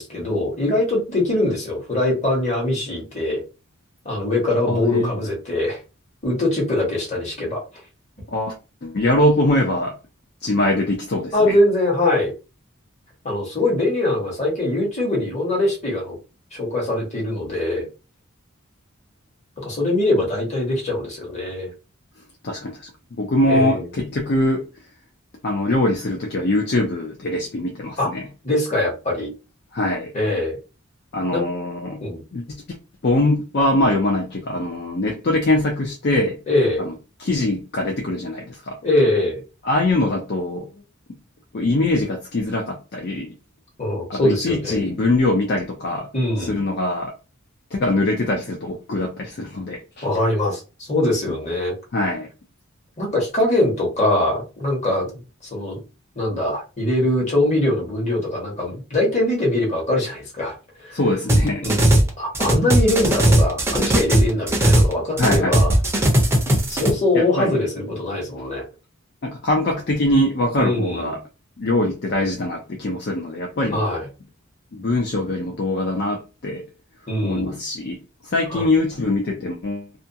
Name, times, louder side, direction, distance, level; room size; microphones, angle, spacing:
voice 1, 0.0-3.4 4.0-5.8 6.2-7.6 11.3-12.3 13.2-16.2 16.5-17.9 19.6-21.7 23.5-23.8 28.0-28.1 28.4-29.3 30.1-30.6 31.3-31.4 32.0-32.2 36.5-36.9 38.8-39.4 43.8-44.8 46.1-46.6 50.0-51.7 53.0-55.8 56.1-61.0 61.6-61.9 62.2-65.7 66.7-68.6 70.6-71.1 73.7-74.1 77.1-77.6 78.5-78.7, left 1 dB, 35° left, 1.1 m, -22 dB
voice 2, 4.6-5.1 8.3-8.6 8.8-10.0 10.4-11.6 22.4-24.7 25.4-28.3 29.7-30.1 31.1-32.0 32.3-32.8 33.0-36.4 36.8-36.9 37.2-38.8 39.6-40.7 41.5-43.3 44.1-46.1 46.4-47.1 47.7-50.1 51.9-52.3 60.9-61.6 65.2-65.6 67.1-67.6 69.2-71.2 71.6-73.8 74.7-76.6 77.2-78.0 78.2-80.0, left 1 dB, 50° left, 0.5 m, -22 dB
sound 1, 61.3-62.1 62.3-64.9 65.2-66.9, right 1 dB, 10° right, 0.5 m, -17 dB
2.5 x 2.2 x 2.7 m
head